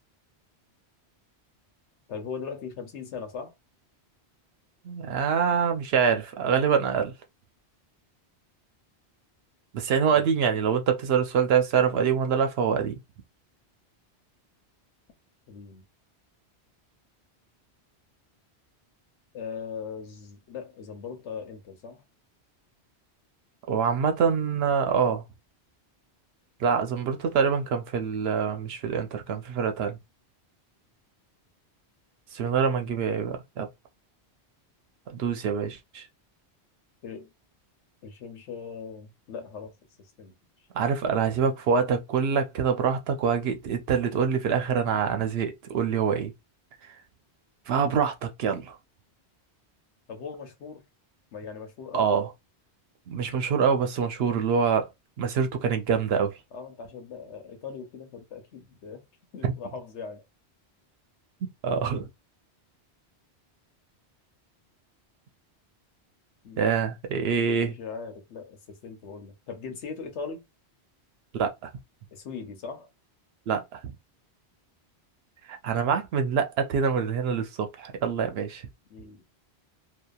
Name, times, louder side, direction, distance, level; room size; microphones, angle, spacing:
voice 1, 2.1-3.5 10.1-10.3 15.5-15.8 19.3-22.0 37.0-37.3 38.0-39.7 40.0-40.3 50.1-50.8 51.3-52.1 56.5-59.0 59.3-60.2 66.4-66.8 67.6-70.4 72.1-72.9 78.9-79.2, left 5 dB, 85° left, 1.1 m, -39 dB
voice 2, 4.8-7.1 9.7-13.0 23.7-25.2 26.6-30.0 32.3-33.7 35.1-36.0 40.7-46.3 47.7-48.8 51.9-52.3 53.1-54.9 55.2-56.3 61.4-62.1 66.6-67.8 71.3-71.7 73.5-73.8 75.5-78.6, right 6 dB, 70° right, 0.8 m, -25 dB
2.8 x 2.2 x 2.3 m
omnidirectional pair, 1.1 m